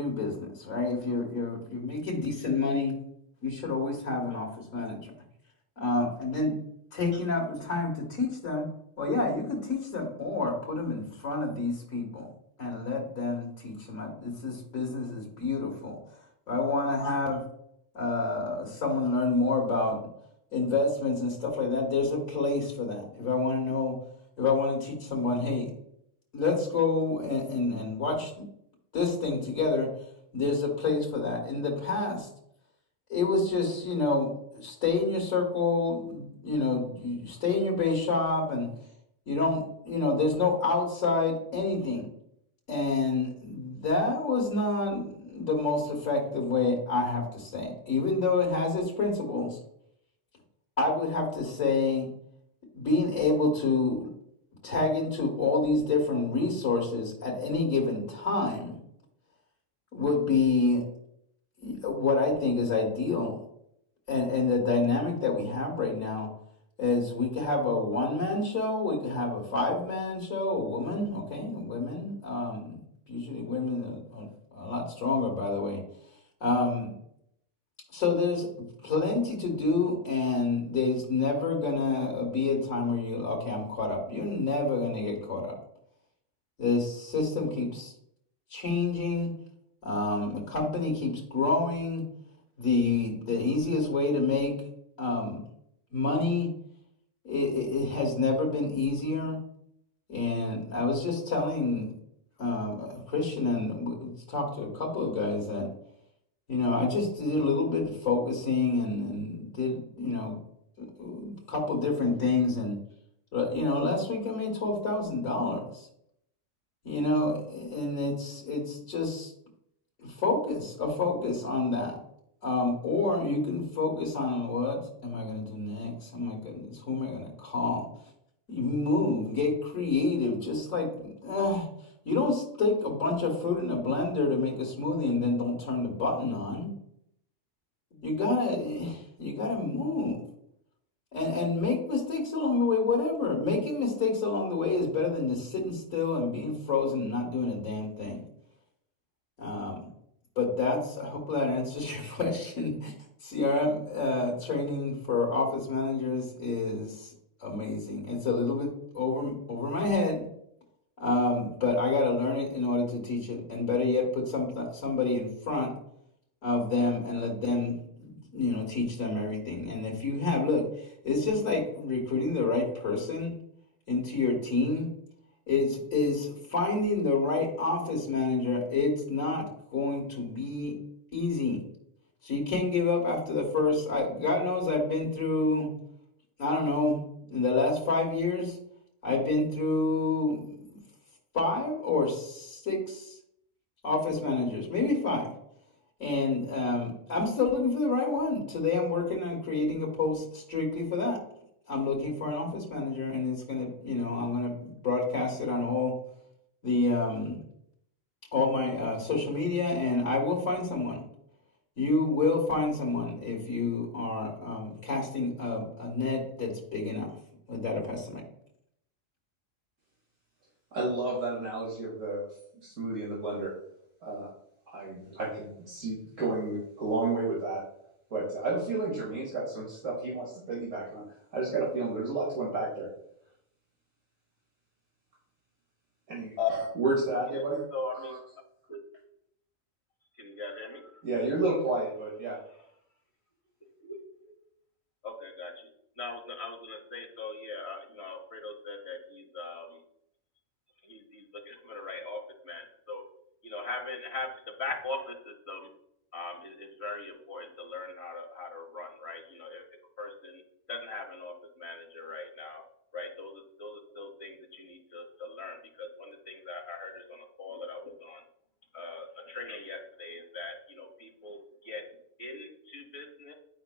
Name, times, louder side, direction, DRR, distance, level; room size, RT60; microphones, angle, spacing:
voice 1, 0.0-2.9 3.4-5.1 5.8-6.6 6.9-8.7 9.0-12.3 12.6-16.0 16.5-17.4 18.0-20.0 20.5-23.9 24.4-25.7 26.3-28.4 28.9-29.9 30.3-32.3 33.1-38.7 39.3-42.0 42.7-49.6 50.8-52.1 52.7-54.1 54.6-58.8 59.9-60.8 61.6-63.4 64.1-66.3 66.8-72.8 73.1-75.8 76.4-76.9 77.9-78.5 78.8-85.6 86.6-87.9 88.5-89.3 89.8-92.0 92.6-94.5 95.0-95.4 95.9-96.5 97.3-99.4 100.1-101.9 102.4-105.7 106.5-110.4 110.8-112.8 113.3-115.9 116.8-119.3 120.0-122.0 122.4-127.9 128.5-131.7 132.1-136.7 138.0-140.2 141.1-148.2 149.4-149.9 150.4-152.9 153.2-157.1 157.4-160.3 161.0-165.7 166.4-173.3 173.9-174.9 175.5-180.7 181.1-181.6 182.2-185.7 186.4-187.0 187.3-188.6 189.0-190.6 191.3-193.2 193.8-195.3 196.0-201.2 201.7-205.9 206.6-207.4 208.3-211.0 211.8-217.1 217.5-218.2, left 3 dB, 80° left, -4 dB, 1.8 m, -28 dB
voice 2, 220.7-222.2 222.6-223.5 224.0-224.3 224.7-227.6 228.1-231.0 231.3-232.9 236.1-237.6 237.9-238.2 241.0-242.3, right 2 dB, 75° right, -5 dB, 2.3 m, -31 dB
voice 3, 237.7-238.1 238.7-238.8 240.2-240.9 243.8-244.0 245.0-245.5 246.0-249.8 250.8-252.2 252.4-253.0 253.4-254.3 254.6-255.7 256.1-259.6 260.0-260.4 260.7-262.6 262.9-268.2 268.7-271.4 271.6-271.8 272.2-273.3, left 4 dB, 55° left, 4 dB, 1.3 m, -40 dB
10.5 x 5.0 x 2.2 m, 0.71 s
omnidirectional pair, 1.4 m